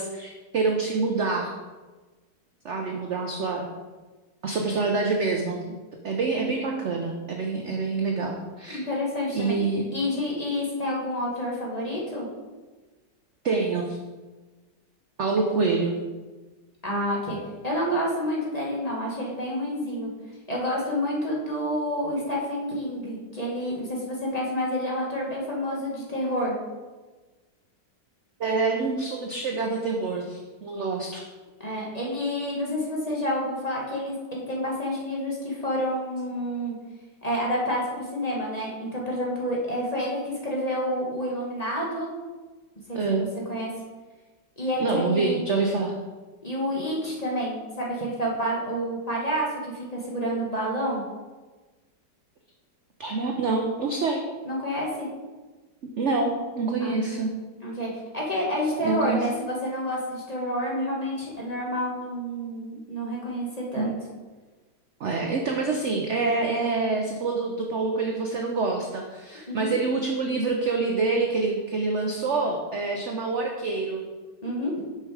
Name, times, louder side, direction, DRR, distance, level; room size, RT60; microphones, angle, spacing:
voice 1, 0.0-1.5 2.6-3.7 4.4-5.6 6.0-8.8 9.3-9.8 13.4-14.0 15.2-15.9 28.4-31.2 42.9-43.2 44.8-45.9 53.0-54.2 56.0-57.3 58.8-59.2 63.8-63.9 65.0-74.0, right 3 dB, 60° right, 2 dB, 0.8 m, -26 dB
voice 2, 8.7-12.3 16.8-17.4 17.6-20.1 20.5-26.6 31.6-36.7 37.2-42.1 42.9-43.7 44.6-45.4 46.4-51.0 54.4-55.1 56.8-56.9 57.6-63.9 69.5-69.7 74.4-74.8, equal, 25° left, -4 dB, 1.4 m, -29 dB
6.7 x 5.8 x 4.8 m, 1.3 s
omnidirectional pair, 1.9 m